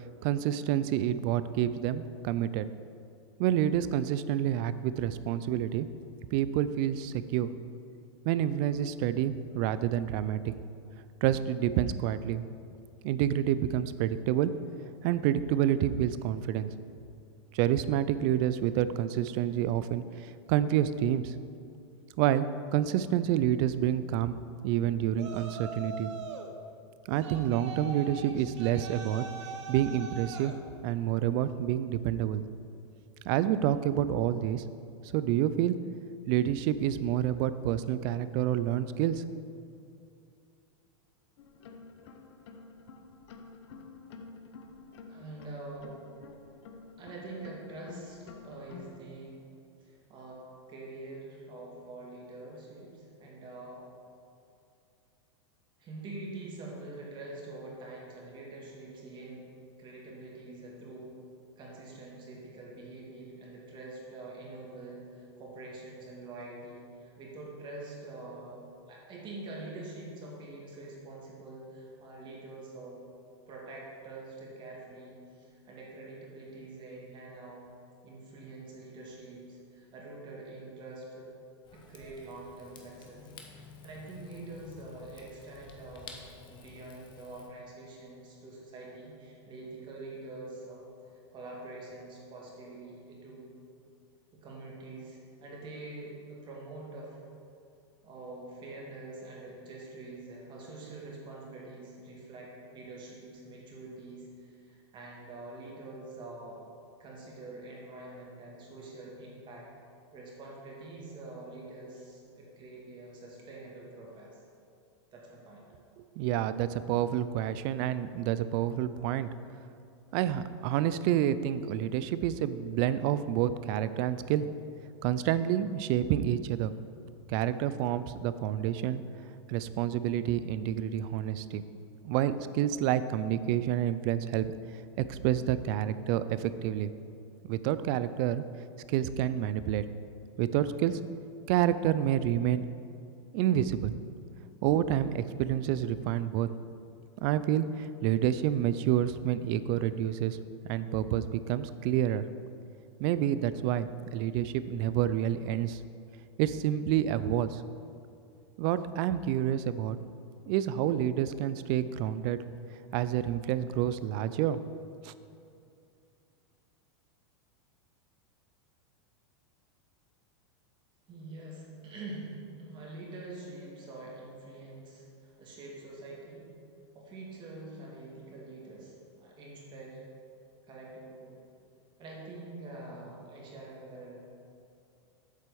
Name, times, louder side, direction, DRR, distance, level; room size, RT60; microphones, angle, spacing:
voice 1, 0.2-2.7 3.4-5.9 6.3-7.5 8.2-10.5 11.2-12.4 13.0-14.5 15.0-16.7 17.5-21.3 22.2-22.5 22.7-24.4 24.6-26.1 27.1-29.3 29.7-30.5 30.8-32.4 33.2-34.6 35.1-35.8 36.3-39.2 116.2-119.3 120.1-124.5 125.0-126.7 127.3-129.0 129.5-131.6 132.0-134.5 135.0-136.9 137.4-138.4 138.9-139.9 140.4-141.0 141.5-142.6 143.3-144.0 144.6-146.5 147.2-150.4 150.7-152.2 153.0-155.8 156.4-157.6 158.6-160.0 160.5-162.4 162.9-165.1, right 11 dB, 50° right, 14 dB, 0.4 m, -28 dB
Yell, 25.2-26.5 27.2-30.6, right 5 dB, 80° right, 0.8 m, -41 dB
sound 1, 41.4-49.0, left 4 dB, 65° left, 0.8 m, -50 dB
voice 2, 45.1-46.0 47.0-49.4 49.8-50.4 50.7-53.8 55.8-59.5 59.8-61.2 61.6-73.0 73.5-77.7 78.0-81.3 81.7-83.3 83.8-93.5 94.4-97.2 98.0-106.6 107.0-109.7 110.1-114.4 115.1-115.6 171.1-176.5 176.9-180.1 180.7-181.4 182.0-184.2, right 2 dB, 30° right, -3 dB, 2.0 m, -45 dB
Rain / Fire, 81.6-87.5, left 5 dB, 30° left, 1.1 m, -52 dB
8.2 x 4.3 x 6.9 m, 2.5 s
hypercardioid pair, 125°, 15 cm